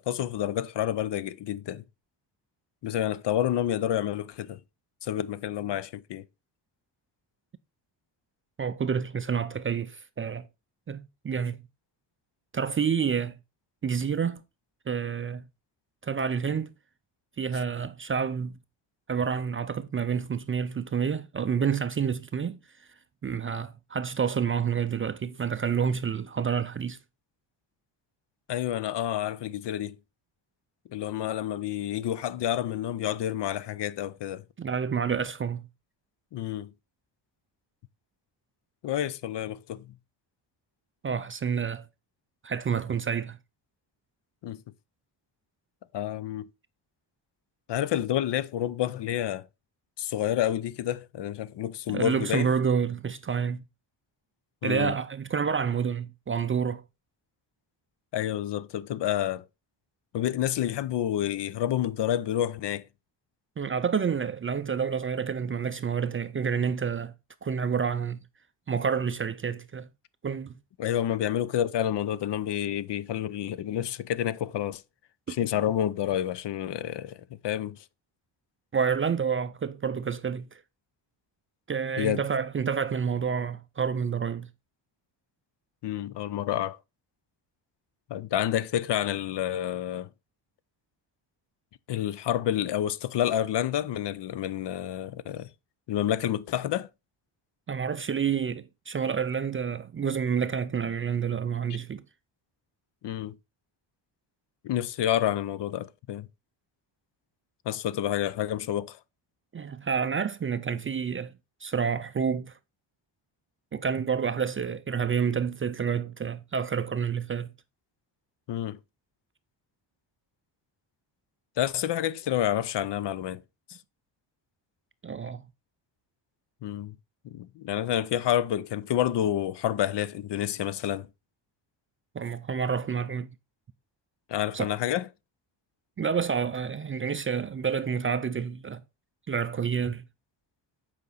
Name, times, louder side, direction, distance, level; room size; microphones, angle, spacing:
voice 1, 0.0-1.8 2.8-4.6 5.0-6.2 28.5-30.0 30.9-34.4 36.3-36.7 38.8-39.9 44.4-44.6 45.9-46.5 47.7-49.5 50.0-52.5 54.6-55.0 58.1-59.4 60.1-62.9 70.8-74.8 75.3-77.2 77.4-77.8 82.0-82.2 85.8-86.8 88.1-90.1 91.9-95.5 95.9-96.9 103.0-103.4 104.6-106.3 107.7-109.0 118.5-118.8 121.6-123.4 126.6-127.0 127.2-131.1 134.3-135.1, left 11 dB, 65° left, 0.6 m, -29 dB
voice 2, 8.6-10.5 10.9-11.6 12.5-13.4 13.8-14.4 14.9-15.5 16.0-16.7 17.4-18.6 19.1-22.6 23.2-27.0 34.6-35.7 41.0-41.9 42.4-43.4 51.9-53.6 54.6-56.8 63.6-67.1 67.4-68.2 68.7-69.9 70.2-70.5 75.3-75.4 78.7-80.6 81.7-84.5 97.7-102.0 109.5-111.3 111.6-112.5 113.7-117.5 125.0-125.4 132.1-133.3 134.5-134.7 136.0-138.8 139.3-140.0, right 6 dB, 30° right, 0.3 m, -29 dB
8.2 x 5.2 x 3.9 m
cardioid pair, 130°, 46 cm